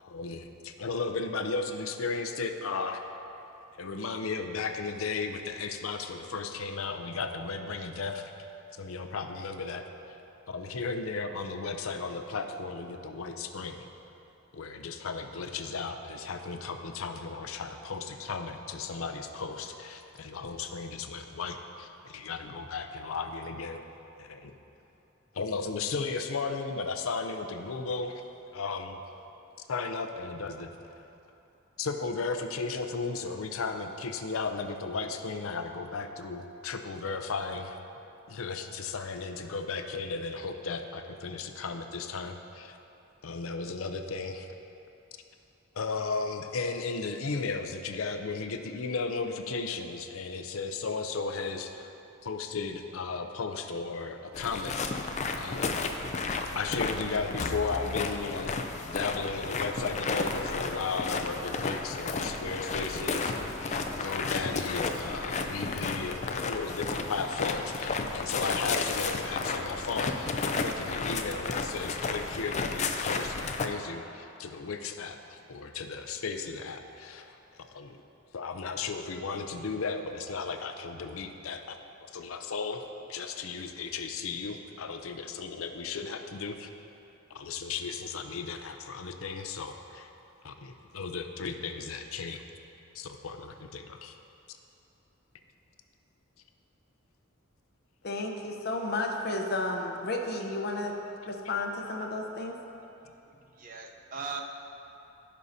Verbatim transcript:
Um, I don't know if anybody else has experienced it. Uh, it reminded me of back in the day with the Xbox when it first came out and we got the red ring of death. Some of y'all probably remember that. Um, here and there on the website, on the platform, you get the white screen where it just kind of glitches out. It's happened a couple of times when I was trying to post a comment to somebody's post and the whole screen just went white. And you got to go back and log in again. And I don't know if it was still as smart as me, but I signed in with the Google um, sign up and it does the triple verification for me. So every time it kicks me out and I get the white screen, I got to go back through triple verifying to sign in, to go back in, and then hope that I can finish the comment this time. Um, that was another thing. Um, and in the emails that you got, when we get the email notifications and it says so-and-so has posted a post or a comment. I shared with you guys before, I've been you know, dabbling in the website development, uh, Wix and Squarespace, GoDaddy, uh, B P, different platforms. And so I have some apps on my phone. An email that says click here to this post, and it brings you to the Wix app or to the Spaces app. Um, so I'm not sure if we wanted to do that, but it's not like I can delete that app from my phone just to use H A C U. I don't think that's something that we should have to do, um, especially since I need that app for other things. So um, those are three things that came so far that I can think of. Thank you so much, Chris. Um, Ricky, you want to respond to some of those things? Yeah. Uh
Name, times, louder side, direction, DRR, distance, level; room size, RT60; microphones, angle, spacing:
voice 1, 0.0-3.0 3.8-8.3 8.8-9.8 10.5-13.9 14.5-23.8 24.2-24.5 25.3-28.2 28.5-29.0 29.7-30.7 31.8-37.8 38.3-42.8 43.2-44.5 45.7-51.9 52.2-55.9 56.5-58.6 58.8-78.0 78.3-86.7 87.3-90.1 90.4-92.4 92.9-94.2, left 4 dB, 85° left, 6 dB, 0.6 m, -35 dB
sound 1, 54.3-73.7, left 4 dB, 35° left, 0.4 m, -33 dB
voice 2, 98.0-100.9 101.2-102.6, left 2 dB, 50° left, 2 dB, 0.8 m, -32 dB
voice 3, 103.0-104.4, right 5 dB, 40° right, 2 dB, 0.6 m, -41 dB
16.0 x 5.6 x 2.7 m, 2.9 s
head